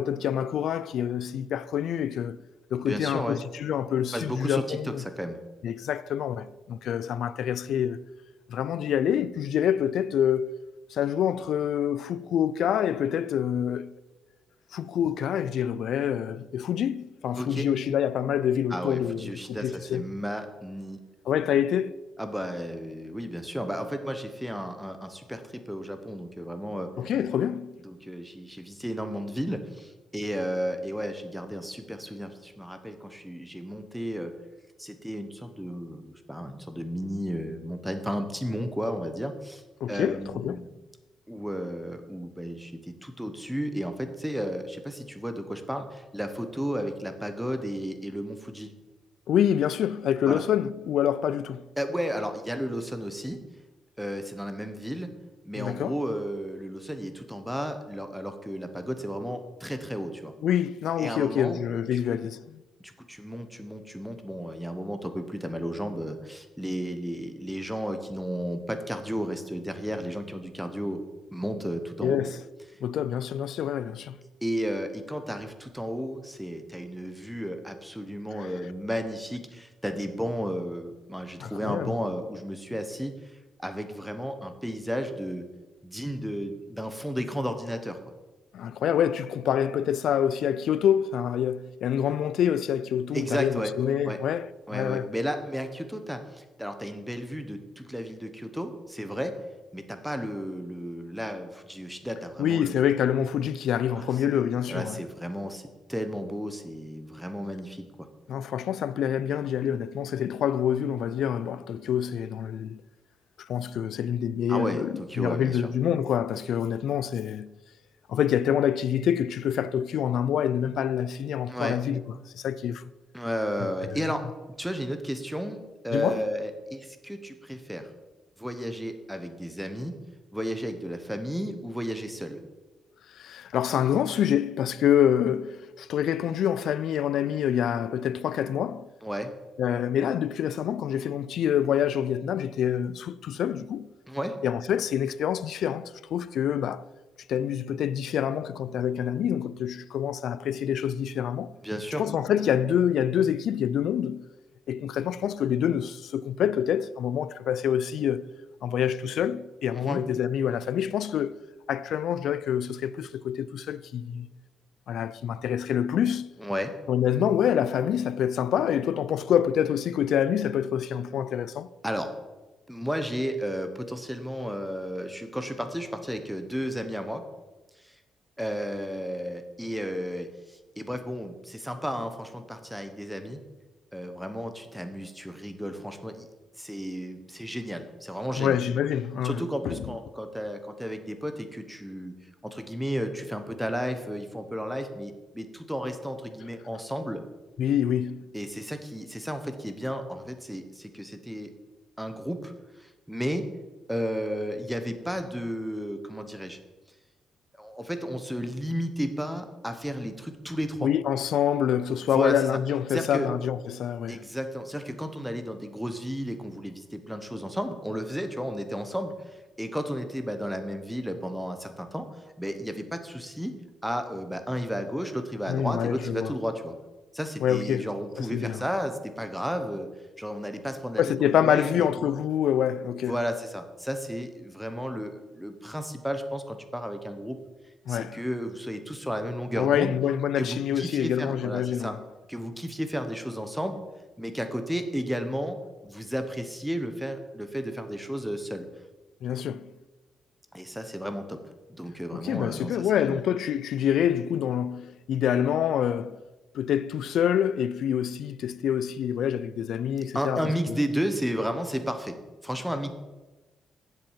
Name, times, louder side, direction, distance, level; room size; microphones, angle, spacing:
voice 1, 0.0-2.4 2.7-5.0 5.6-8.0 8.5-10.6 10.9-13.9 14.7-20.1 21.3-21.9 27.0-27.8 39.8-40.6 49.3-51.6 55.6-56.0 60.4-62.6 72.0-72.4 72.8-74.2 81.4-81.9 88.5-95.1 102.4-105.0 108.3-112.8 113.4-117.5 118.1-122.8 123.9-124.0 125.9-126.2 133.1-138.9 139.6-143.9 144.4-146.9 147.3-151.5 152.0-154.3 154.7-158.3 158.6-161.4 161.7-164.3 164.9-166.3 166.9-171.7 188.4-189.8 197.6-198.2 210.8-214.2 225.5-226.3 227.4-227.9 228.2-228.7 231.0-233.2 237.9-238.2 239.6-242.0 249.2-249.7 252.1-256.2 256.5-260.8, left 9 dB, 70° left, 0.3 m, -26 dB
voice 2, 2.8-3.4 4.1-5.4 17.4-17.7 18.7-21.0 22.2-26.9 27.8-34.3 34.8-39.6 39.9-40.7 41.3-48.7 50.3-50.4 51.8-53.4 54.0-55.1 55.4-60.3 61.0-61.6 62.1-62.3 62.8-71.0 71.3-72.2 74.4-83.1 83.6-85.4 85.8-88.0 93.1-93.7 94.0-94.2 94.7-99.3 99.7-102.8 103.9-104.1 104.7-105.6 105.9-108.1 114.5-115.6 121.5-121.8 123.1-124.2 124.6-127.9 128.4-129.9 130.3-132.4 139.0-139.3 144.1-144.4 151.6-152.0 159.7-160.0 166.4-166.7 171.8-172.1 172.7-177.2 177.8-178.0 178.4-183.4 183.9-186.3 186.6-188.6 189.2-192.1 192.4-197.2 198.3-201.5 202.0-202.5 202.8-203.4 203.9-206.6 207.6-210.9 212.1-212.6 212.9-213.3 214.1-223.5 223.8-226.7 227.1-229.9 230.2-232.2 233.1-237.4 237.9-239.9 240.4-242.0 242.3-243.8 244.2-245.6 245.8-248.7 250.5-253.2 260.1-262.2 262.4-262.9, equal, ahead, 0.9 m, -33 dB
7.7 x 7.3 x 7.3 m
cardioid pair, 140°, 0 cm